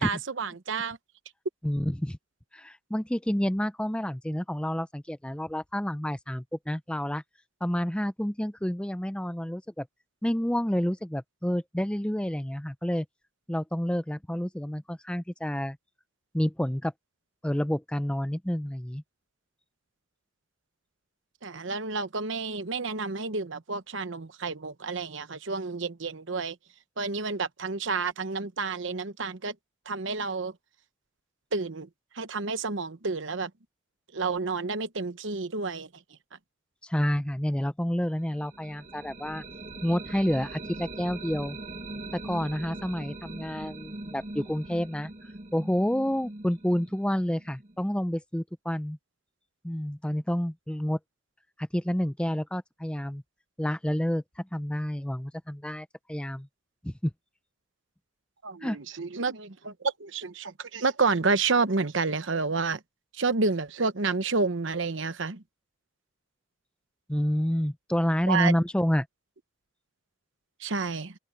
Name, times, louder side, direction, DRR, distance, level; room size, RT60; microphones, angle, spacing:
voice 1, 0.0-1.0 21.4-26.6 27.0-29.5 29.9-30.5 31.5-31.9 32.1-33.5 34.1-35.9 58.4-62.8 63.1-65.4 68.3-68.5 70.6-71.1, right 4 dB, 65° right, 1.0 m, -29 dB
voice 2, 1.6-2.2 2.5-7.2 7.6-9.9 10.2-13.0 13.5-15.8 16.3-16.9 17.4-19.0 36.8-39.4 39.8-41.6 42.1-45.1 45.5-49.0 49.6-51.0 51.6-53.2 53.6-56.5 56.8-57.1 58.6-58.8 67.1-69.1, equal, 5° left, 0.5 m, -29 dB
sound 1, 38.2-48.0, right 2 dB, 35° right, 1.8 m, -42 dB
open air
head